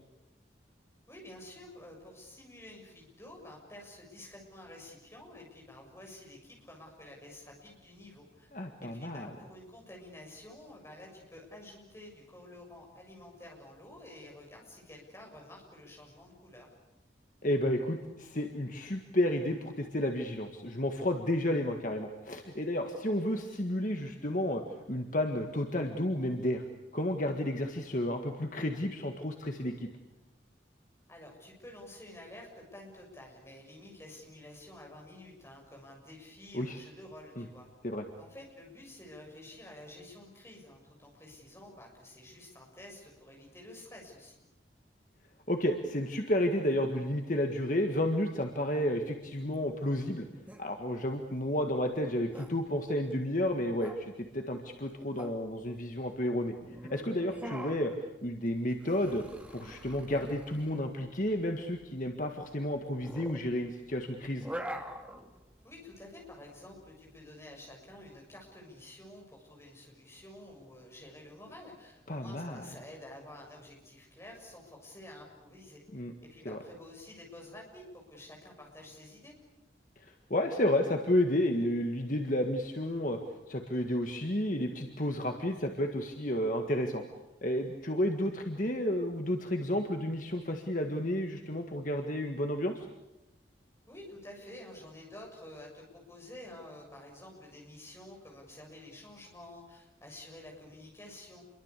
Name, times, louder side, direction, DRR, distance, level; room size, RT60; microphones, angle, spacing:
voice 1, 1.1-8.5 8.8-16.7 31.1-37.7 38.2-44.4 65.6-75.8 76.2-79.3 93.9-101.4, left 1 dB, 15° left, 0 dB, 7.0 m, -50 dB
voice 2, 8.5-9.3 17.4-24.6 24.9-26.6 26.9-29.9 36.5-36.8 37.4-37.5 37.8-38.0 45.5-50.3 50.6-56.5 56.9-57.9 58.2-59.2 59.5-64.5 72.1-72.7 75.9-76.1 76.5-76.6 80.0-83.2 83.5-87.0 87.4-92.9, left 1 dB, 45° left, 4 dB, 1.8 m, -31 dB
sound 1, 49.2-68.5, equal, 10° right, 2.3 m, -46 dB
28.0 x 23.0 x 8.4 m, 0.96 s
head